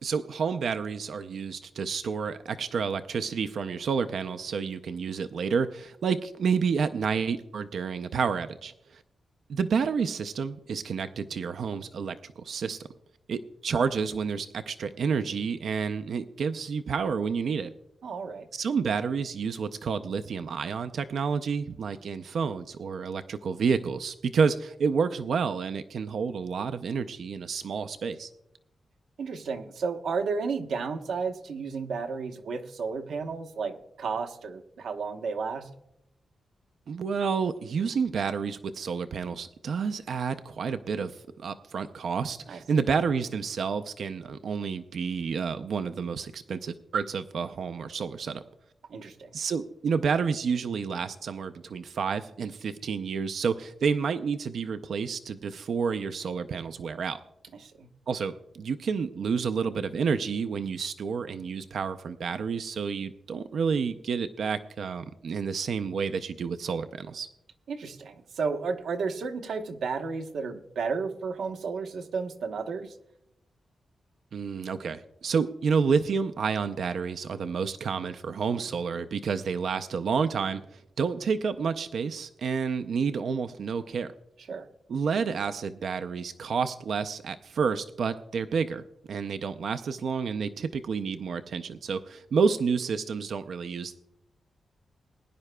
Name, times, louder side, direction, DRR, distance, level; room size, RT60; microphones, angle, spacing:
voice 1, 0.0-9.0 9.5-12.9 13.3-17.7 18.5-28.3 36.9-48.4 49.3-57.2 58.1-67.3 74.3-84.1 84.9-94.0, right 5 dB, 70° right, 9 dB, 0.4 m, -29 dB
voice 2, 18.0-18.5 29.2-35.7 42.5-42.6 48.9-49.3 57.6-57.9 67.7-72.9 84.5-84.7, right 5 dB, 85° right, 5 dB, 1.0 m, -32 dB
21.0 x 10.5 x 2.2 m, 0.81 s
wide cardioid pair, 150°, 0 cm